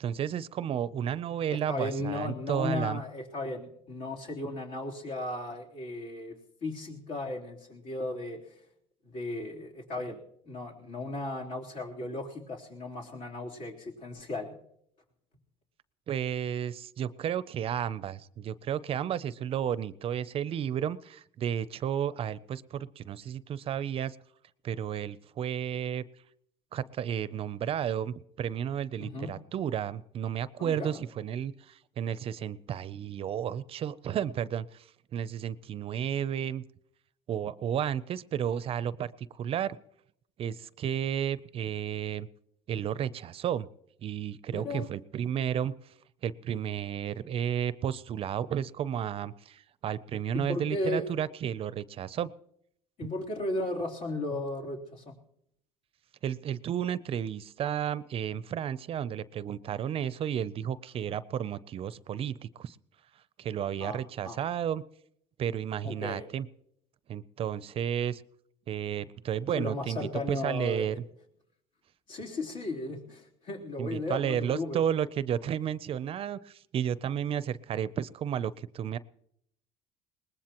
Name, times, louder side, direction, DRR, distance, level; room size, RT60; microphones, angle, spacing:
voice 1, 0.0-3.0 16.1-24.2 24.6-26.0 26.7-34.9 35.1-36.6 37.3-39.8 40.4-42.3 42.7-43.7 44.0-45.7 46.2-52.3 56.2-62.8 63.4-64.8 65.4-66.5 67.1-68.2 68.7-71.0 73.8-79.0, right 9 dB, 40° right, 17 dB, 0.5 m, -32 dB
voice 2, 1.5-6.3 6.6-8.4 9.0-10.2 10.4-14.5 29.0-29.3 30.6-30.9 44.5-44.9 50.3-51.1 53.0-55.1 63.8-64.4 65.8-66.2 69.6-70.9 72.1-74.8, left 2 dB, 70° left, -1 dB, 3.5 m, -35 dB
22.5 x 19.5 x 2.9 m, 0.73 s
cardioid pair, 120°, 14 cm